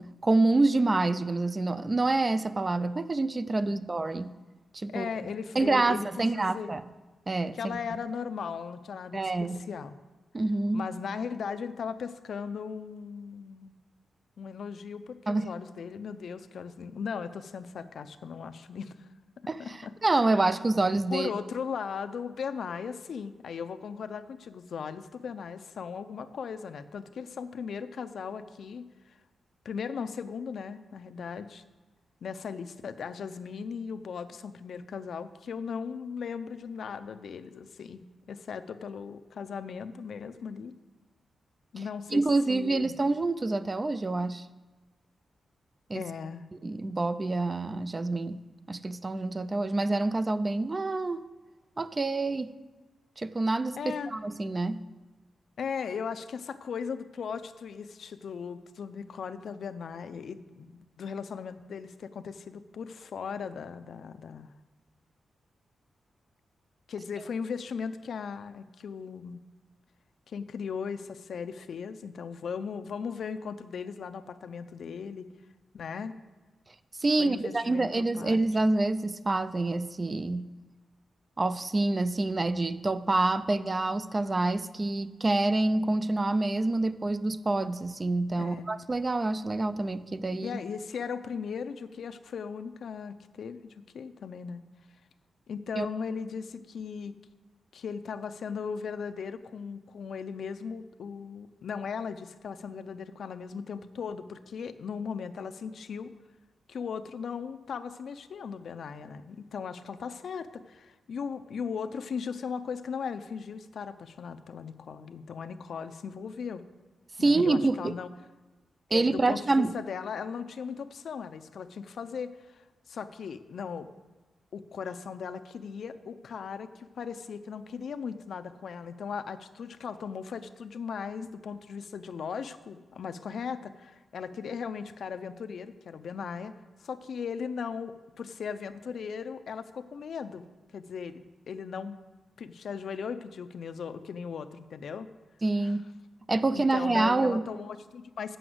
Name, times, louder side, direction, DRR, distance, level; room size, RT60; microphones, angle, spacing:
voice 1, 0.0-4.3 4.7-5.1 5.6-6.8 7.3-7.8 9.1-9.6 10.3-10.8 15.3-15.5 19.5-21.3 42.1-44.5 45.9-46.1 46.6-48.4 48.7-51.2 51.8-52.5 53.2-54.8 77.0-80.5 81.4-90.6 95.8-95.9 117.2-117.9 118.9-119.7 145.4-145.8 146.3-147.4, right 2 dB, 25° right, 13 dB, 0.4 m, -27 dB
voice 2, 4.9-6.7 7.5-10.0 10.7-13.7 14.4-19.1 19.6-19.9 21.1-29.1 29.6-31.6 32.2-38.0 38.3-40.7 41.7-43.0 45.9-46.4 53.8-54.1 55.6-64.5 66.9-69.4 70.3-75.3 75.7-76.1 77.2-78.4 88.4-88.7 90.4-94.7 95.5-97.1 97.7-106.1 106.7-116.6 117.2-118.1 118.9-123.9 124.5-136.5 136.8-140.4 140.7-142.0 142.4-145.1 145.6-145.7 146.5-148.4, left 6 dB, 70° left, 10 dB, 0.5 m, -38 dB
7.7 x 5.9 x 7.9 m, 1.2 s
wide cardioid pair, 140°, 0 cm